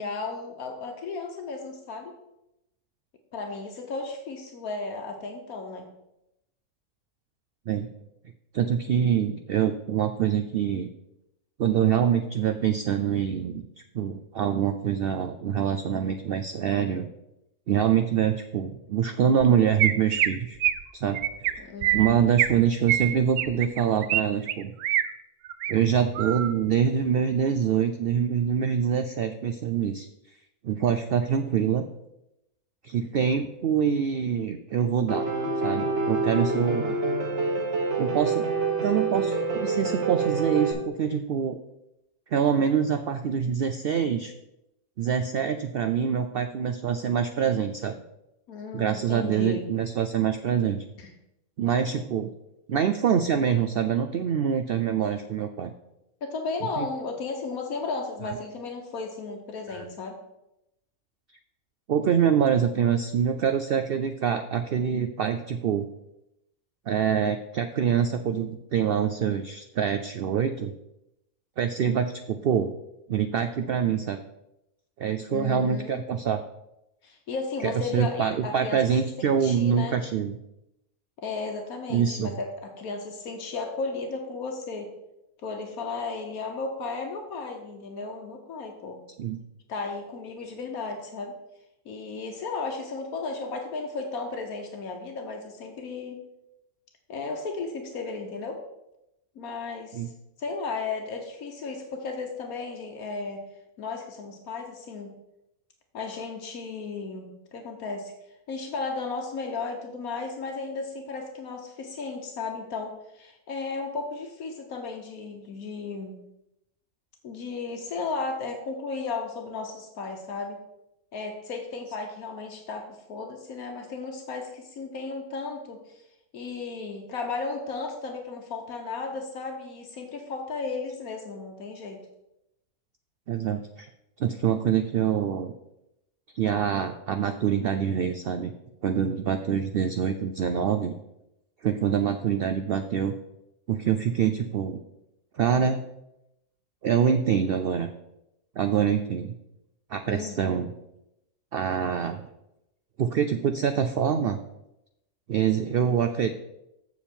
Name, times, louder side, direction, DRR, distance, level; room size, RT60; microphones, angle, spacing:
voice 1, 0.0-2.1 3.3-5.9 21.6-22.1 48.5-49.7 51.0-51.1 56.2-60.2 75.3-76.0 77.0-78.9 79.2-80.0 81.2-84.9 85.4-89.0 89.7-91.4 91.8-96.2 97.1-98.6 99.4-100.1 100.4-103.4 103.8-105.2 105.9-108.1 108.5-116.2 117.2-120.6 121.1-126.0 126.3-132.0 150.1-150.4, left 4 dB, 75° left, 3 dB, 1.4 m, -34 dB
voice 2, 8.5-10.9 11.6-13.7 13.9-17.1 17.7-20.6 20.9-21.2 21.5-24.7 25.7-30.1 30.6-31.8 32.8-35.3 35.6-37.0 38.0-38.5 38.8-41.6 42.3-44.3 45.0-48.0 48.7-50.8 51.6-52.3 52.7-55.7 56.8-56.9 59.7-59.9 61.9-65.9 66.9-70.7 71.6-72.7 73.1-74.2 75.0-76.4 77.6-80.4 81.9-82.3 89.2-89.4 99.9-100.1 133.3-133.9 134.2-135.5 136.3-138.5 138.8-140.9 141.6-143.1 143.7-144.8 145.3-145.8 146.8-147.9 148.6-149.3 149.9-150.7 151.5-152.2 153.0-154.4 155.3-156.3, right 8 dB, 90° right, 8 dB, 0.5 m, -25 dB
Chirp tweet, 19.4-19.5 19.8-20.3 20.6-20.8 21.2-21.5 21.8-22.5 22.9-24.2 24.5-25.0 25.5-25.7 26.2-26.5, right 12 dB, 70° right, 0.9 m, -24 dB
Piano, 35.1-40.7, right 3 dB, 55° right, 1.4 m, -27 dB
7.1 x 7.0 x 4.4 m, 0.87 s
omnidirectional pair, 1.5 m